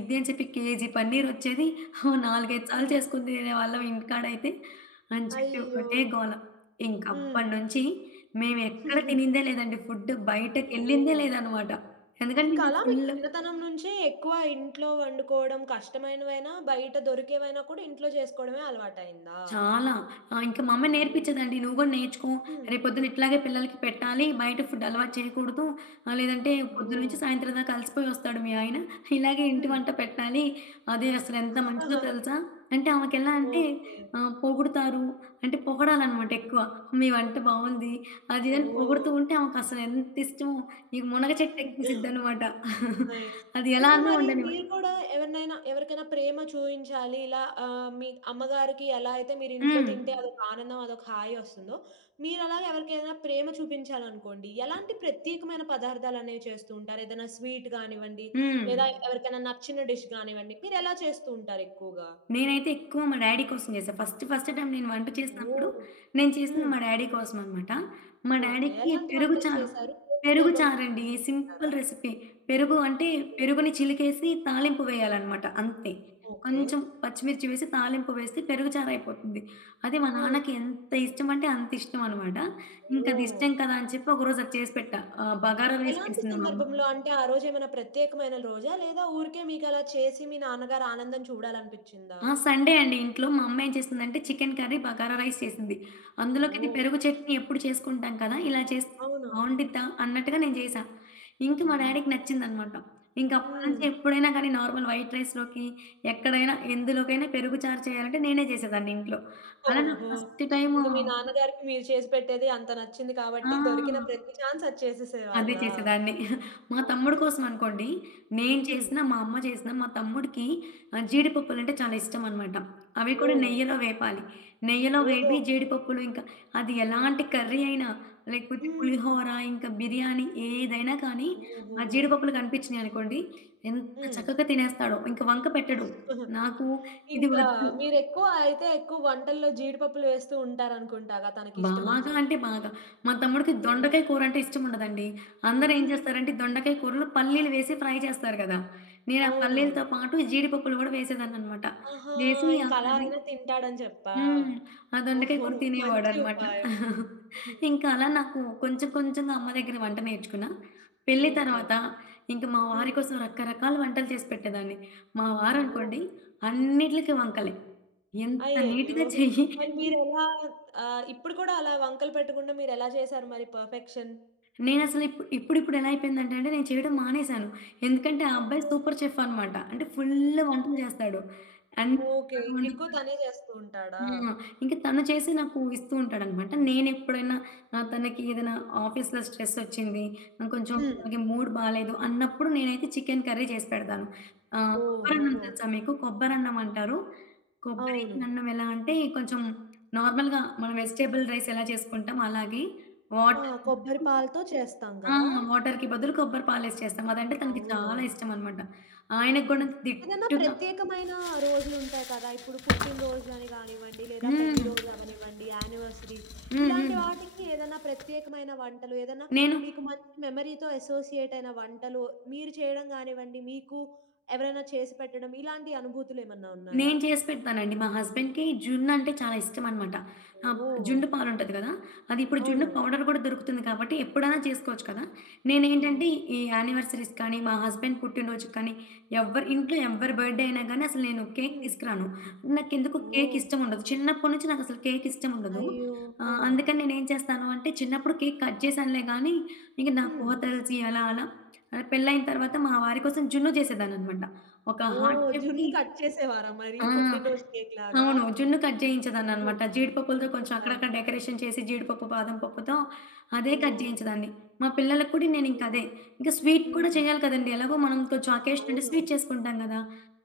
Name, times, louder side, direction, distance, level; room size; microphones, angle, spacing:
voice 1, 0.0-6.4 6.8-11.8 12.2-13.2 19.5-33.8 34.1-35.2 35.4-44.5 49.6-50.0 58.3-58.8 62.3-65.7 66.1-69.7 70.2-76.0 76.4-86.6 92.2-98.9 99.3-102.8 103.2-110.0 110.4-111.1 113.4-114.1 115.3-122.7 122.9-133.3 133.6-135.9 136.3-137.7 141.6-151.8 152.2-153.1 154.1-154.6 154.9-166.1 166.4-167.6 168.1-169.6 169.8-169.9 174.6-182.0 182.5-182.8 184.0-194.8 195.0-197.0 197.6-199.6 199.9-202.7 203.1-203.4 205.0-210.0 210.3-210.5 214.2-214.7 216.5-217.0 219.3-219.6 226.7-245.7 246.2-251.3 251.7-254.3 254.7-255.7 256.8-257.2 257.9-264.3 264.6-269.9, left 3 dB, 50° left, 2.4 m, -28 dB
voice 2, 2.7-3.0 5.3-6.1 7.1-7.5 8.8-9.2 10.7-11.3 12.4-19.6 20.9-21.3 22.5-22.7 26.7-27.2 29.5-29.8 31.8-32.1 33.4-34.1 38.5-39.2 41.6-42.1 43.1-43.4 43.9-51.8 52.2-58.3 58.6-62.2 65.3-65.9 66.5-66.7 68.4-70.7 71.5-71.8 73.3-73.5 76.2-76.8 80.1-80.4 82.8-83.5 85.6-92.3 96.4-96.9 99.0-99.4 101.6-102.2 103.4-103.9 109.6-110.3 110.7-115.9 116.8-117.3 118.7-118.9 123.1-123.6 125.0-125.4 128.6-129.0 131.3-132.1 134.0-134.3 136.1-136.3 137.1-142.2 142.6-142.7 143.6-144.0 145.8-146.1 149.2-149.9 151.8-154.6 155.1-156.7 157.5-157.7 161.2-161.7 162.7-163.0 165.5-165.9 168.4-169.2 169.6-174.2 178.3-178.8 182.0-184.3 190.8-191.1 194.7-195.5 197.8-198.2 203.3-205.4 207.4-208.1 209.4-209.7 210.0-216.2 216.6-219.3 219.6-223.9 224.3-227.0 230.3-231.0 232.4-232.8 235.8-236.1 241.5-241.8 243.0-243.5 245.5-246.6 250.0-250.4 254.9-258.3 259.3-259.6 260.1-260.3 260.6-260.8 263.5-264.0 265.5-265.9 266.7-267.0 268.6-269.0, right 3 dB, 80° right, 1.4 m, -32 dB
sound 1, 211.0-218.3, left 4 dB, 85° left, 0.9 m, -38 dB
29.5 x 22.0 x 8.4 m
head